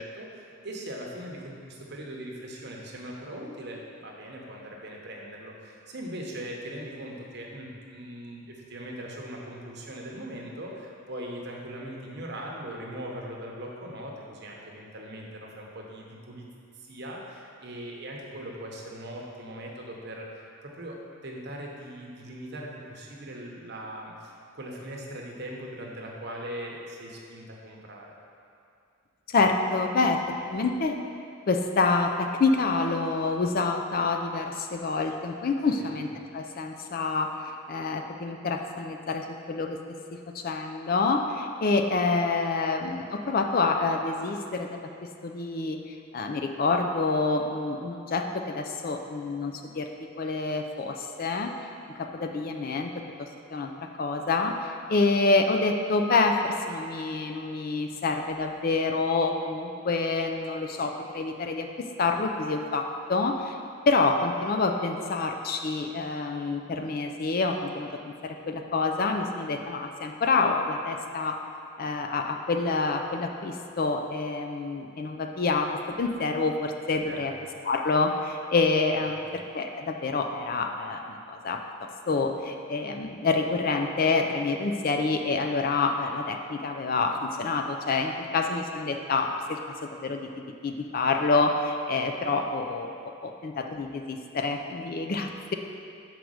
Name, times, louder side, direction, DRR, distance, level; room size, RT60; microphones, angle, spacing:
voice 1, 0.0-16.5 16.8-28.1 35.5-36.0 77.0-77.3 79.0-79.1, right 1 dB, 55° right, -1 dB, 1.0 m, -40 dB
voice 2, 29.3-30.2 30.4-31.0 31.5-36.1 36.3-39.8 40.3-44.9 45.2-49.9 50.2-51.5 52.0-52.9 53.2-63.6 63.9-71.4 71.8-75.7 76.0-77.3 77.6-81.6 82.1-90.3 90.6-95.5, left 3 dB, 45° left, 4 dB, 0.4 m, -27 dB
5.3 x 4.6 x 6.2 m, 2.4 s
head